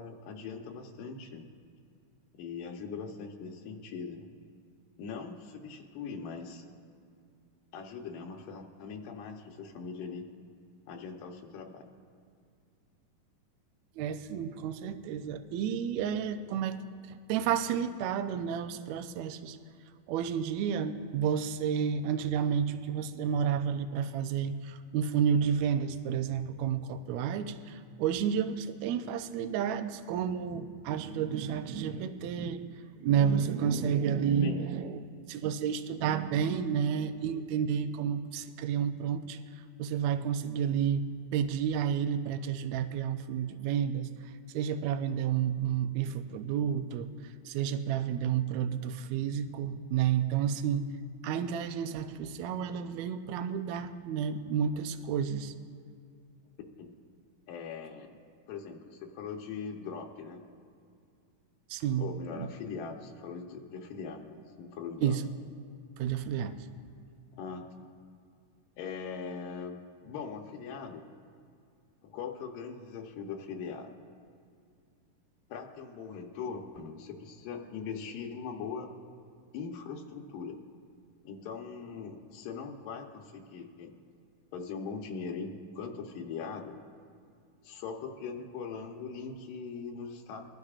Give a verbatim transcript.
adianta bastante e ajuda bastante nesse sentido. Não substitui, mas ajuda, né? É uma ferramenta a mais para o social media ali adiantar o seu trabalho. É, sim, com certeza. E é, como é que tem facilitado, né, os processos. Hoje em dia, você, antigamente, o que você demorava ali para fazer um funil de vendas, por exemplo, como copyright, hoje em dia você tem facilidades como a ajuda do chat G P T, né? Você consegue ali, se você estudar bem, né, e entender como se cria um prompt, você vai conseguir ali pedir a ele para te ajudar a criar um funil de vendas, seja para vender um, um infoproduto, seja para vender um produto físico, né? Então, assim, a inteligência artificial, ela veio para mudar, né, muitas coisas. É, por exemplo, você falou de drop, né? Sim. Ou melhor, afiliados. Você falou de, de afiliados. Você não falou de Isso, foi de afiliados. Ah, tá. É, bom, afiliado, qual que é o grande desafio do afiliado? Para ter um bom retorno, você precisa investir em uma boa infraestrutura. Então, você não vai conseguir fazer um bom dinheiro enquanto afiliado só copiando e colando o link no estado.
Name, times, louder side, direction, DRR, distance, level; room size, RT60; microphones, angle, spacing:
voice 1, 0.0-1.5 2.4-4.2 5.0-6.7 7.7-10.2 10.9-11.8 34.4-34.6 56.8-56.9 57.5-58.1 58.5-60.4 62.0-65.2 67.4-67.9 68.8-71.0 72.0-73.9 75.5-78.9 79.5-80.6 81.2-83.9 84.5-86.8 87.6-90.5, left 5 dB, 90° left, 3 dB, 2.6 m, -41 dB
voice 2, 14.0-16.8 17.1-19.6 20.1-39.4 39.8-44.1 44.5-47.1 47.4-50.9 51.2-55.5 61.7-62.1 62.3-62.5 65.0-65.2 66.0-66.6, right 8 dB, 80° right, 9 dB, 1.6 m, -31 dB
21.5 x 12.0 x 2.4 m, 2.3 s
omnidirectional pair, 3.8 m